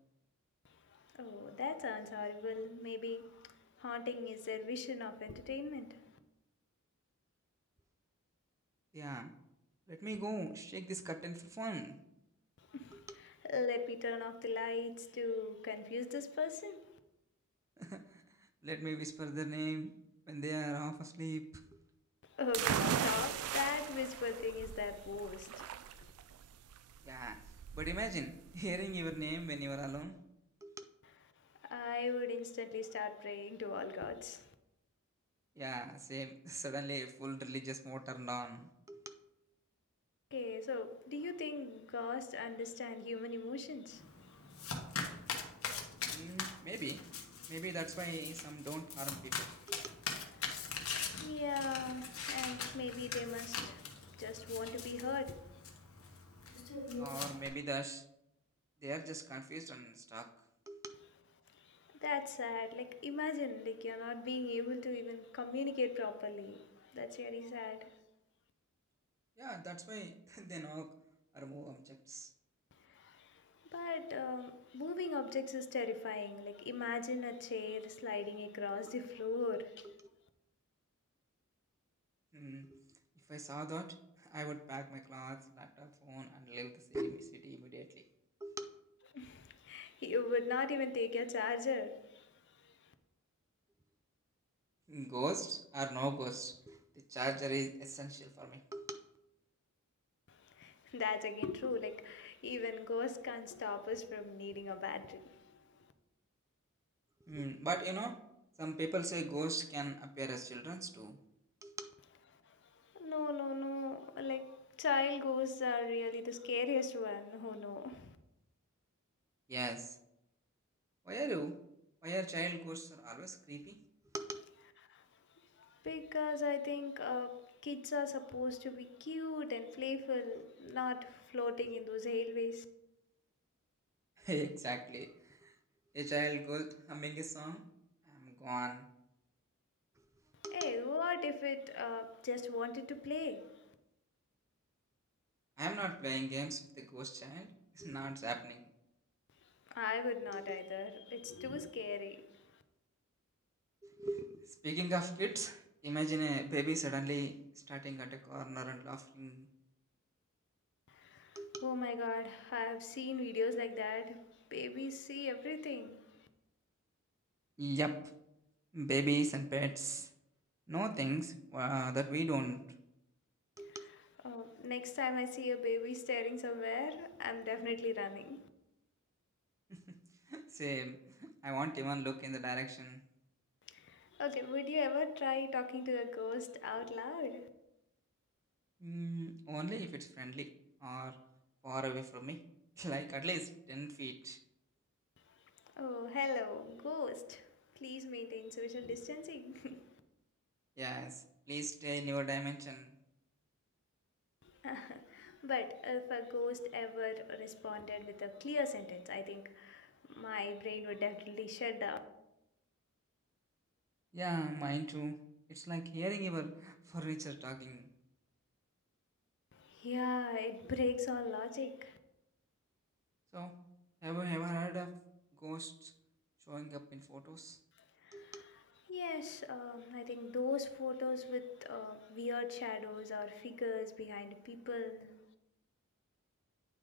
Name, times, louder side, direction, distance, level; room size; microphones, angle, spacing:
voice 1, 1.1-6.0 12.7-16.8 22.3-25.7 31.6-34.5 40.3-44.7 51.2-55.4 61.7-67.9 72.9-73.4 73.7-79.9 89.1-92.3 100.3-105.6 112.9-118.2 124.9-125.0 125.6-127.3 127.6-132.6 140.5-143.5 149.7-152.2 160.9-164.2 164.5-166.0 174.2-178.4 183.7-187.4 195.7-197.4 197.8-199.8 204.6-212.0 219.5-222.0 228.0-228.5 228.9-235.4, left 4 dB, 55° left, 0.5 m, -39 dB
voice 2, 8.9-9.3 9.9-12.0 12.9-13.0 17.8-18.2 18.6-19.9 20.3-21.5 27.0-27.4 27.7-30.2 30.6-30.8 35.6-39.2 46.1-47.0 47.5-49.8 57.0-58.0 58.8-60.3 60.7-61.0 69.4-70.9 71.3-72.3 79.8-79.9 82.3-82.8 83.3-88.0 88.4-88.7 94.9-99.0 107.3-108.2 108.6-111.2 111.6-111.9 119.5-120.0 121.1-121.6 122.0-123.8 124.1-124.4 130.7-130.8 134.2-135.6 135.9-137.6 138.1-138.9 140.4-140.7 145.6-148.7 150.3-150.6 153.8-159.5 161.4-161.7 167.6-168.0 168.7-170.1 170.7-172.6 173.6-173.9 179.7-180.0 180.3-183.0 188.8-190.5 190.8-191.2 191.6-192.4 192.8-194.4 200.8-202.9 214.1-215.2 215.5-217.9 223.3-223.5 224.0-224.9 225.4-225.9 226.5-227.6 228.1-228.4, right 2 dB, 15° right, 0.4 m, -40 dB
sound 1, 22.5-30.0, right 9 dB, 85° right, 0.4 m, -39 dB
Domestic sounds home sounds, 43.9-57.5, left 5 dB, 75° left, 1.1 m, -43 dB
9.4 x 4.8 x 3.8 m
head